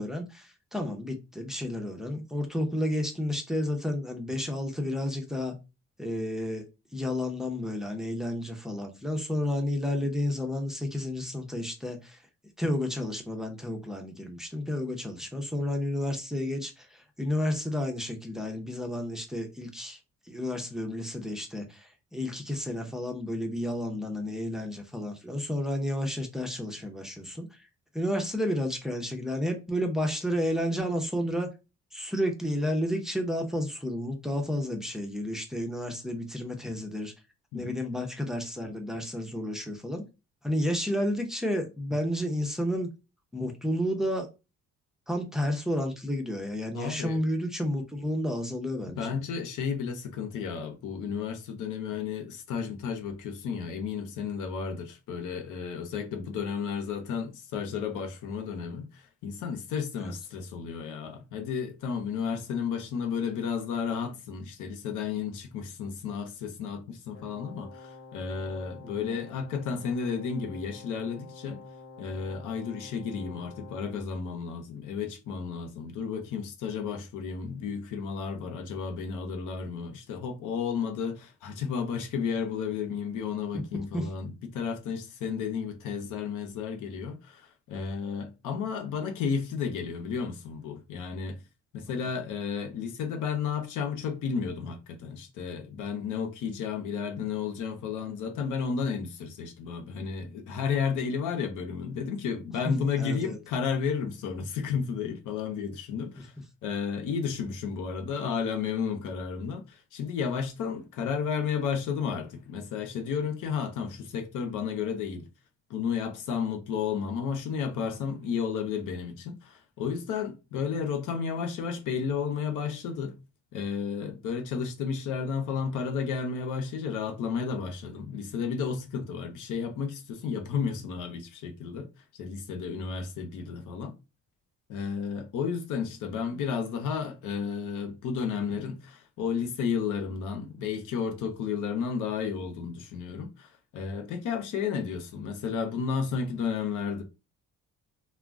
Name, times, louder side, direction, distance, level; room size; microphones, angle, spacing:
voice 1, 0.0-5.5 6.0-6.6 6.9-12.2 12.6-20.0 20.3-27.7 27.9-31.5 31.9-37.1 37.5-40.1 40.4-42.9 43.3-44.3 45.1-49.1 60.0-60.1 68.8-69.2 83.9-84.1 102.6-103.4, left 1 dB, ahead, 0.7 m, -31 dB
voice 2, 46.7-47.2 48.9-71.6 72.0-91.4 91.7-106.3 106.6-115.3 115.7-123.2 123.5-131.9 132.2-133.9 134.7-147.0, left 6 dB, 85° left, 0.7 m, -32 dB
Brass instrument, 67.1-74.0, left 3 dB, 45° left, 0.7 m, -48 dB
2.2 x 2.2 x 3.5 m
cardioid pair, 90°, 30 cm